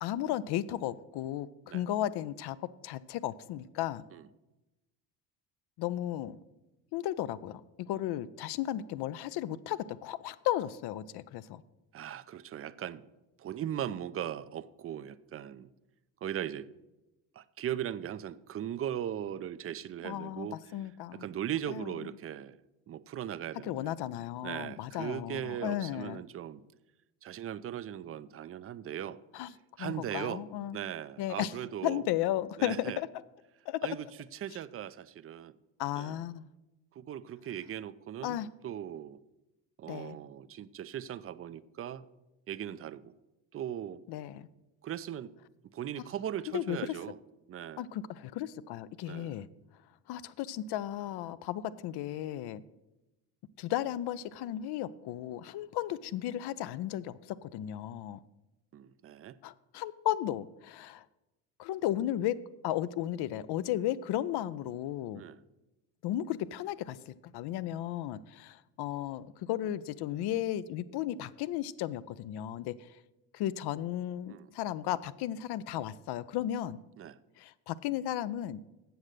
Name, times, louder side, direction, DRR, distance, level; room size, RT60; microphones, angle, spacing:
voice 1, 0.0-2.6 2.8-4.0 5.8-6.4 6.9-11.6 20.0-21.2 21.7-21.9 23.6-26.2 29.3-29.5 29.8-30.8 31.2-31.5 31.8-33.1 33.7-34.0 35.8-36.4 38.2-38.5 39.9-40.2 44.1-44.5 46.5-47.0 47.8-49.5 50.1-52.6 53.6-58.2 59.4-61.0 61.6-62.4 62.6-65.2 66.0-73.0 73.3-76.8 77.4-78.6, left 12 dB, 65° left, 18 dB, 0.6 m, -34 dB
voice 2, 11.9-13.0 13.4-15.7 16.2-16.7 17.4-20.6 21.1-22.6 22.9-23.9 24.4-26.6 27.2-29.2 29.8-30.4 30.7-32.0 32.6-33.0 33.8-34.0 34.3-35.5 35.9-36.2 37.0-38.4 38.6-39.2 39.8-42.0 42.5-43.1 43.5-44.0 44.8-45.3 45.7-47.2 47.5-47.8 49.1-49.4 58.7-59.4 65.1-65.4 74.3-74.5 77.0-77.2, right 10 dB, 35° right, 15 dB, 0.5 m, -38 dB
8.0 x 7.3 x 6.6 m, 0.99 s
supercardioid pair, 85°, 43 cm